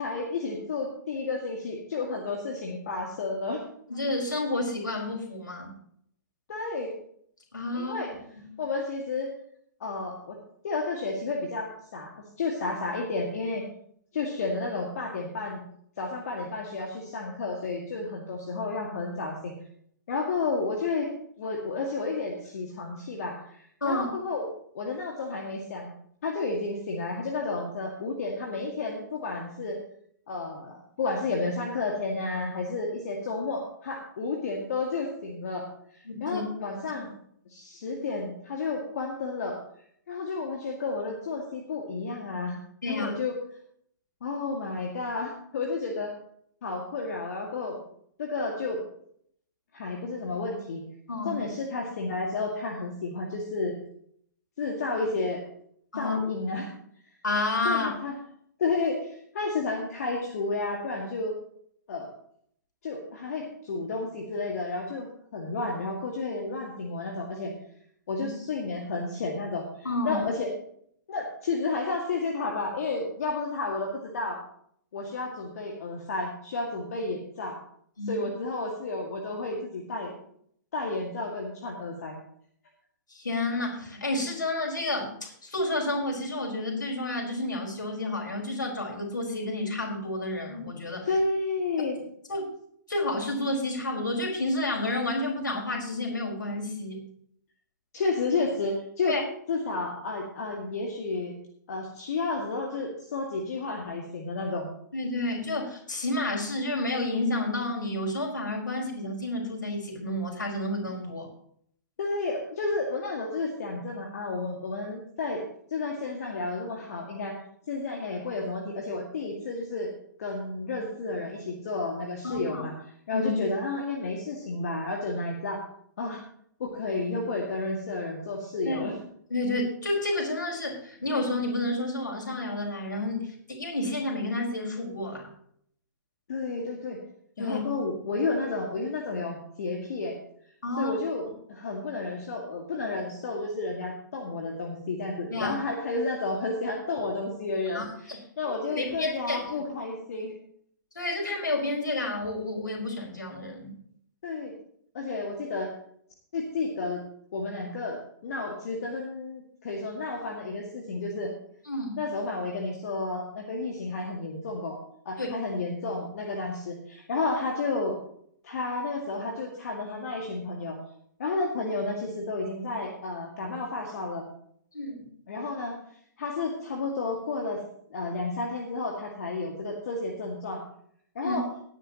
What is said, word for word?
才一起住第一个星期，就很多事情发生了。就是生活习惯不符吗？对，因啊，为我们其实呃，我第二个学期会比较傻，就傻傻一点，因为就选的那种八点半，早上八点半需要去上课，所以就很多时候要很早醒。然后过后我就会我我，而且我一点起床气吧，然后嗯过后我的闹钟还没响，他就已经醒来，他就那种这五点，他每一天不管是呃不管是有没有上课的天啊，还是一些周末，他五点多就醒了。然后天，晚上十点他就关灯了，然后就完全跟我的作息不一样啊，对呀，然后我就，Oh my god，我就觉得好困扰啊，然后这个就还不是什么问题，重点嗯是他醒来之后，他很喜欢就是制造一些啊噪音啊，就啊，他对他时常开除呀，不然就呃就他会煮东西之类的，然后就很乱，然后过后就会乱醒我那种，而且我就睡眠很浅那种，然后嗯而且那其实还是要谢谢他吧，因为要不是他，我都不知道我需要准备耳塞，需要准备眼罩，所以我之后我室友我都会自己戴戴眼罩跟穿耳塞。天呐，哎，是真的，这个宿舍生活，其实我觉得最重要的就是你要休息好，然后就是要找一个作息跟你差不多的人。我觉得对，就最好是作息差不多，就平时两个人完全不讲话，其实也没有关系。确实确实，就对，至少啊啊、呃呃也许呃需要的时候就说几句话还行的那种。对对，就起码是就是没有影响到你，有时候反而关系比较近的住在一起，可能摩擦真的会更多。对，就是我那时候就是想着嘛，啊，我们我们在就在线上聊的这么好，应该线下应该也不会有什么问题。而且我第一次就是跟认识的人一起做那个室友嘛，然后就觉嗯，得啊应该没事情吧，然后就哪里知道啊不可以，又不可以跟认识的人做室友了。对对对，就这个真的是，你有时候你不能说是网上聊得来，然后你因为你线下没跟他接触过吧。对对对，然后对，过后我又有那种我又那种有洁癖耶，所以我哦，就很不能忍受，呃，不能忍受就是人家动我的东西这样子，对呀，然后他他又是那种很喜欢动我东西的人，那我就会没边更加界，不开心。对，就太没有边界感了，我我我也不喜欢这样的人。对，而且我记得最记得我们两个闹，其实真正可以说闹翻的一个事情，就是嗯，那时候嘛，我也跟你说那个疫情还很严重哦，呃，对，还很严重那个当时，然后他就他那个时候他就参了他那一群朋友，然后他的朋友呢，其实都已经在呃感冒发烧了，嗯然后呢，他是差不多过了呃两三天之后，他才有这个这些症状，然后嗯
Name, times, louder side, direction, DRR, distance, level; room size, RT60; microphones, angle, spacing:
voice 1, 0.0-3.6 6.5-6.9 7.7-8.1 8.6-9.3 9.8-10.4 10.6-13.6 14.1-15.6 16.0-19.5 20.1-21.1 21.4-24.5 24.7-25.9 26.2-29.8 30.3-35.7 35.9-37.1 37.5-39.6 40.1-42.6 42.9-43.3 44.2-46.1 46.6-47.8 48.2-48.8 49.7-50.8 51.2-53.8 54.6-55.4 56.0-56.7 57.6-58.2 58.6-61.4 61.9-62.1 62.8-67.5 68.1-69.7 70.0-70.5 71.1-74.4 74.9-77.6 78.1-80.1 80.7-82.2 91.1-92.0 97.9-99.2 99.5-101.3 101.7-104.7 112.0-117.4 117.7-119.9 120.2-122.7 123.1-125.6 126.0-126.2 126.6-129.0 136.3-137.0 137.4-140.2 140.8-150.4 154.2-154.5 154.9-155.7 156.3-157.0 157.3-161.3 162.0-164.8 165.1-168.0 168.4-170.8 171.2-174.3 175.3-175.8 176.2-177.6 177.9-180.6 181.2-181.5, left 3 dB, 50° left, 0 dB, 2.0 m, -31 dB
voice 2, 3.9-5.7 7.5-8.5 23.8-24.1 36.0-36.4 36.7-36.8 42.8-43.1 51.1-51.4 55.9-56.2 57.2-57.9 69.8-70.2 78.0-78.2 83.1-91.1 92.3-92.5 92.9-97.0 99.1-99.2 104.9-111.3 122.2-122.6 123.1-123.3 128.6-128.9 129.3-135.3 137.4-137.6 140.6-141.0 145.3-145.5 147.7-148.2 148.7-149.5 150.9-153.7 161.7-162.0 165.2-165.3 174.7-175.0 181.2-181.4, left 2 dB, 75° left, 0 dB, 4.8 m, -30 dB
18.5 x 10.0 x 3.0 m, 0.66 s
figure-of-eight pair, 120°, 10 cm